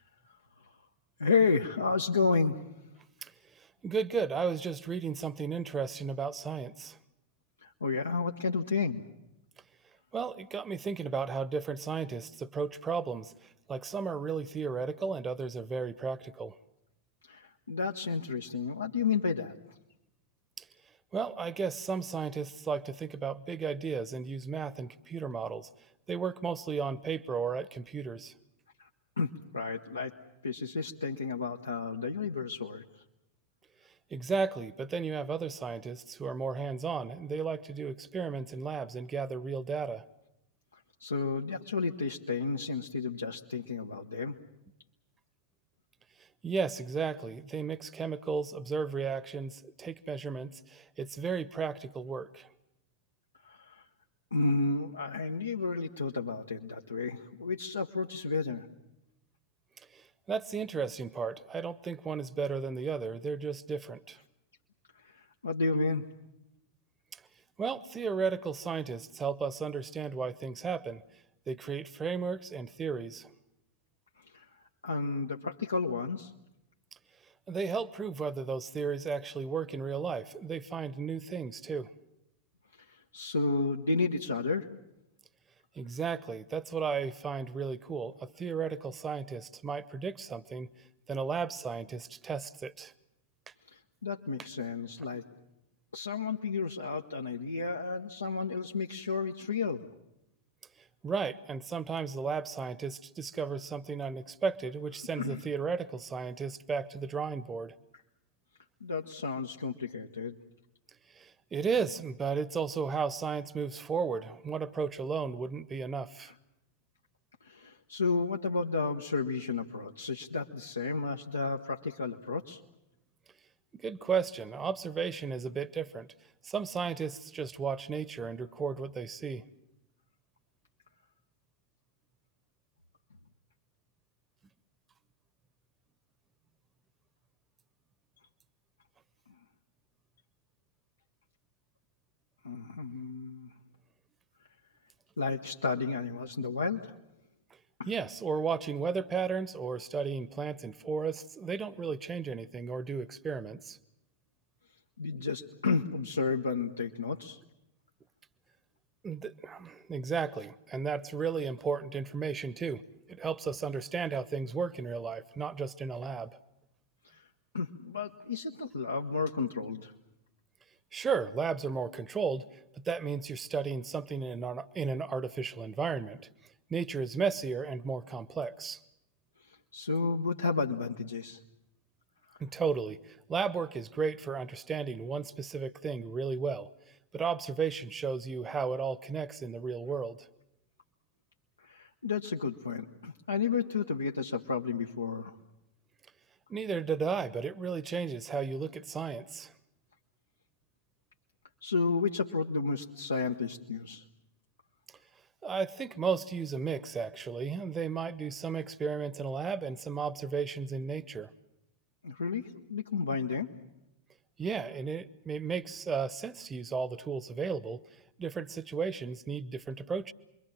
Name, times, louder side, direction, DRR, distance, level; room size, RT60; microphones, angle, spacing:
voice 1, 1.2-2.6 7.6-9.0 17.3-19.6 28.8-28.9 29.2-30.1 30.4-33.0 41.0-44.4 53.4-53.9 54.3-58.7 64.9-66.1 74.2-74.4 74.8-76.3 82.7-84.7 93.7-95.2 95.9-99.9 105.2-105.4 108.8-110.4 116.2-116.3 117.4-122.6 142.4-143.5 145.2-146.9 147.8-147.9 155.0-157.4 167.1-167.2 167.5-169.9 179.4-181.4 191.6-195.3 201.6-204.1 212.0-213.5, left 4 dB, 75° left, 2 dB, 1.1 m, -32 dB
voice 2, 3.2-7.0 10.1-16.6 20.6-20.7 21.1-25.7 26.1-28.3 34.1-40.0 46.4-52.5 59.9-64.2 67.1-67.2 67.6-71.0 71.5-73.3 77.5-81.9 85.7-90.7 91.1-92.9 101.0-107.7 111.1-116.3 123.7-126.1 126.4-129.5 147.9-153.8 159.0-162.8 163.1-166.4 170.9-172.4 172.7-176.2 176.7-178.8 182.4-186.7 187.1-190.3 196.5-199.5 204.9-205.0 205.4-211.3 214.4-217.8 218.2-220.1, right 5 dB, 20° right, 18 dB, 1.0 m, -34 dB
28.5 x 23.0 x 7.6 m, 0.88 s
figure-of-eight pair, 90°, 0 cm